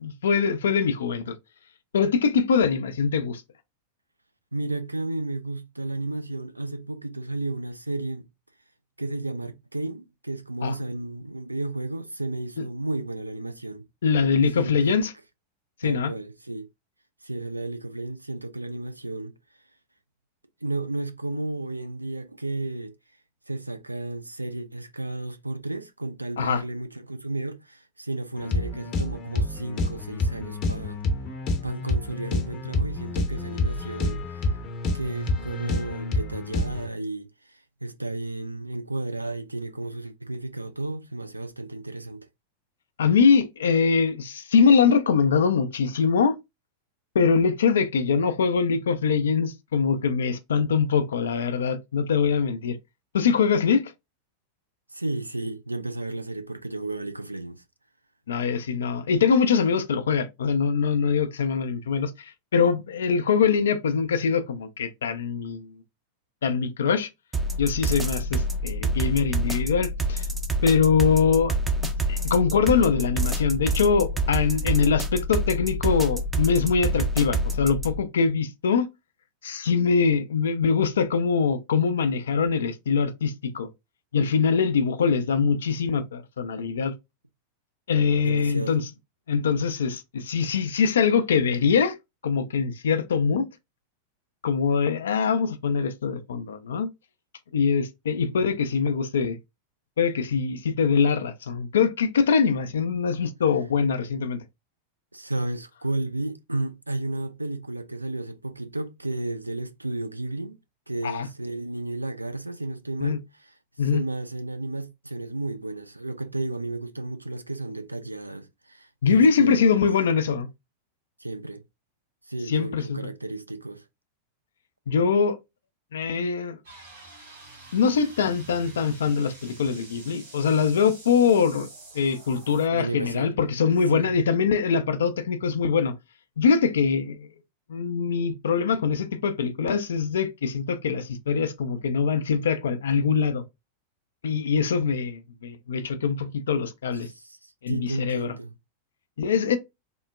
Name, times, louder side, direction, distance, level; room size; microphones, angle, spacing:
voice 1, 0.0-1.4 1.9-3.4 10.6-10.7 12.6-12.7 14.0-15.1 15.8-16.1 26.4-26.6 43.0-46.4 47.1-52.8 53.1-53.9 58.3-65.7 66.4-67.1 67.6-70.2 70.6-78.9 79.4-83.7 84.1-86.9 87.9-88.9 89.3-92.0 92.2-93.5 94.4-96.9 97.5-99.4 100.0-104.4 111.0-111.3 113.0-113.2 113.8-114.0 119.0-120.5 122.5-123.0 124.9-125.4 125.9-126.6 127.7-131.7 131.9-135.9 136.4-137.3 137.7-143.4 144.2-147.1 147.6-148.3 149.2-149.6, left 6 dB, 65° left, 0.4 m, -23 dB
voice 2, 4.5-8.2 9.0-13.9 14.5-14.9 15.8-16.7 17.2-19.4 20.6-22.9 23.5-31.0 31.6-34.5 34.9-42.3 54.9-57.6 88.2-88.8 98.2-98.6 105.1-110.6 110.9-113.2 113.9-119.9 121.2-121.6 122.3-123.8 132.7-133.4 133.9-134.2 147.1-148.5, right 2 dB, 85° right, 0.3 m, -33 dB
sound 1, 28.3-36.9, left 2 dB, 35° left, 0.7 m, -28 dB
sound 2, 67.3-78.0, right 1 dB, 15° right, 0.5 m, -27 dB
sound 3, 126.6-132.7, right 2 dB, 60° right, 1.9 m, -47 dB
3.6 x 2.1 x 2.3 m
figure-of-eight pair, 90°, 0 cm